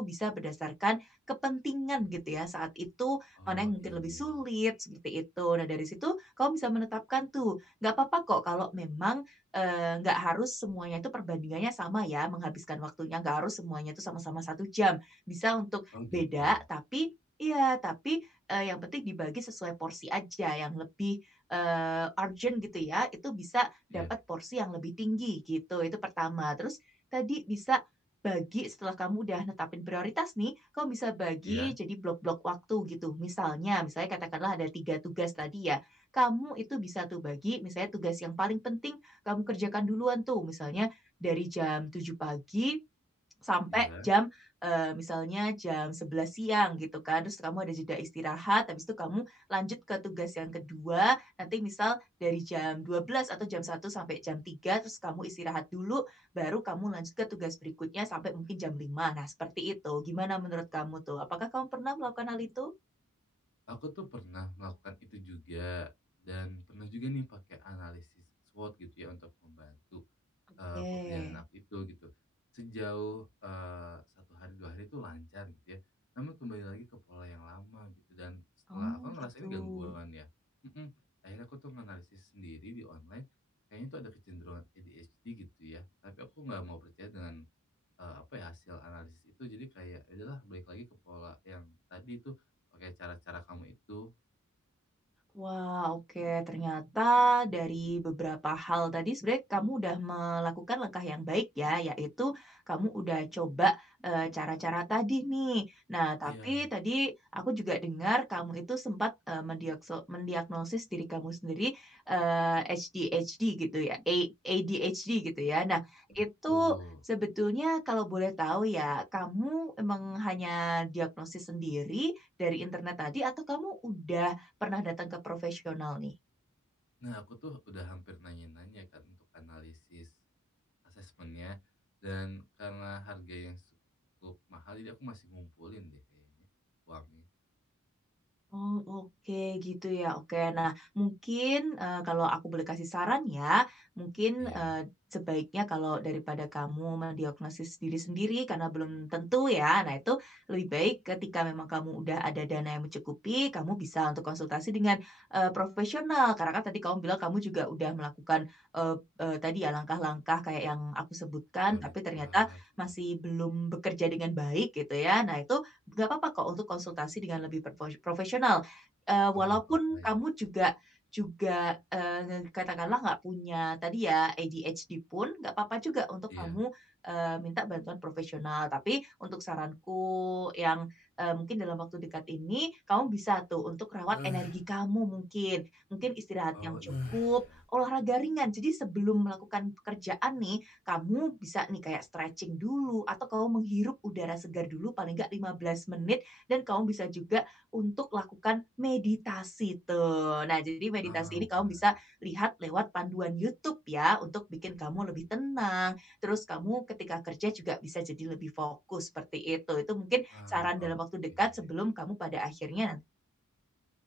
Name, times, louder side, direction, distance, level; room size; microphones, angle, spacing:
voice 1, 0.0-3.2 3.5-9.2 9.5-15.0 15.3-15.8 16.1-17.1 17.4-21.2 21.5-26.8 27.1-27.8 28.2-35.8 36.1-40.9 41.2-42.8 43.4-44.3 44.6-49.2 49.5-62.7 70.7-71.4 78.7-79.1 79.4-79.9 95.3-116.8 117.1-122.1 122.4-126.1 138.5-158.5 158.7-170.8 171.1-176.7 177.0-180.9 181.2-185.6 185.9-186.8 187.1-213.0, right 1 dB, ahead, 0.5 m, -32 dB
voice 2, 3.4-4.4 15.9-16.6 23.9-24.1 31.4-31.8 43.7-44.1 63.7-65.9 66.2-68.1 68.5-70.0 70.6-72.1 72.5-74.0 74.3-75.8 76.2-78.4 78.7-80.3 80.6-80.9 81.2-83.3 83.7-87.5 88.0-92.4 92.7-94.1 106.2-106.6 116.5-117.0 127.0-130.1 130.8-131.6 132.0-133.6 134.2-136.3 136.9-137.2 144.4-144.8 161.7-162.6 169.3-169.6 169.9-170.1 176.3-176.6 186.5-187.3 201.0-201.7 210.3-210.9 211.3-211.4, left 1 dB, 55° left, 1.0 m, -45 dB
sound 1, 184.1-184.6 186.9-187.6, left 3 dB, 40° left, 0.7 m, -39 dB
2.4 x 2.1 x 2.4 m
head